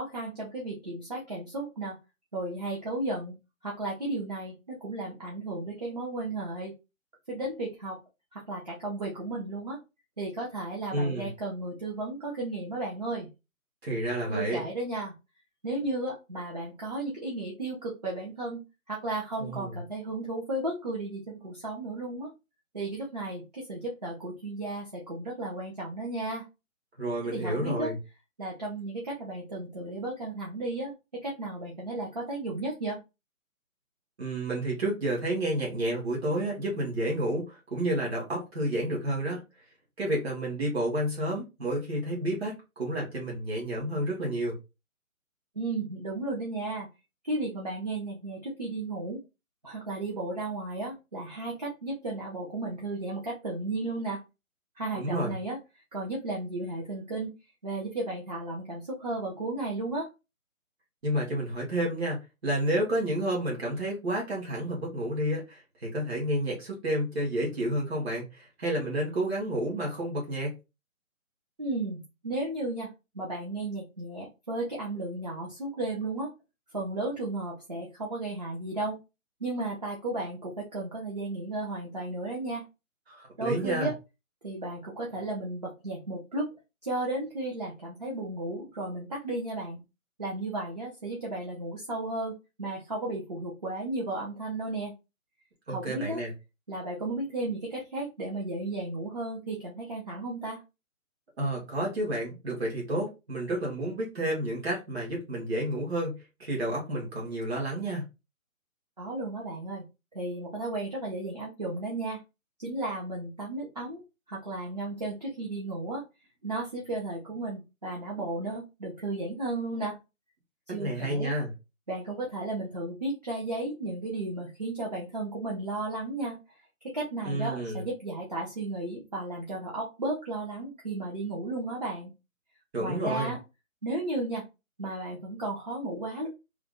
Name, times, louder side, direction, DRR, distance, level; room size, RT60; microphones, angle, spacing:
voice 1, 0.0-2.0 2.3-3.4 3.6-6.7 7.3-8.0 8.3-9.8 10.2-13.3 14.3-15.1 15.6-22.3 22.7-26.5 27.3-27.9 28.4-30.9 31.2-33.0 45.5-46.9 47.2-49.2 49.6-54.2 54.8-55.6 55.9-57.3 57.6-60.1 71.6-76.3 76.7-79.0 79.4-82.7 83.4-83.9 84.4-86.5 86.8-89.8 90.2-94.9 95.7-96.2 96.7-100.6 109.0-109.8 110.1-112.2 112.6-114.0 114.3-116.0 116.4-120.0 120.7-121.3 121.9-126.4 126.9-132.1 132.8-133.4 133.8-134.4 134.8-136.3, right 2 dB, 30° right, -3 dB, 0.6 m, -34 dB
voice 2, 10.9-11.3 13.8-14.6 19.4-19.8 27.0-28.0 34.2-39.4 40.0-44.6 54.9-55.3 61.0-70.5 83.1-83.9 95.7-96.3 101.4-108.0 120.8-121.5 127.2-127.8 132.7-133.3, right 1 dB, 50° right, -3 dB, 1.4 m, -30 dB
3.2 x 2.1 x 3.6 m, 0.26 s
hypercardioid pair, 165°, 42 cm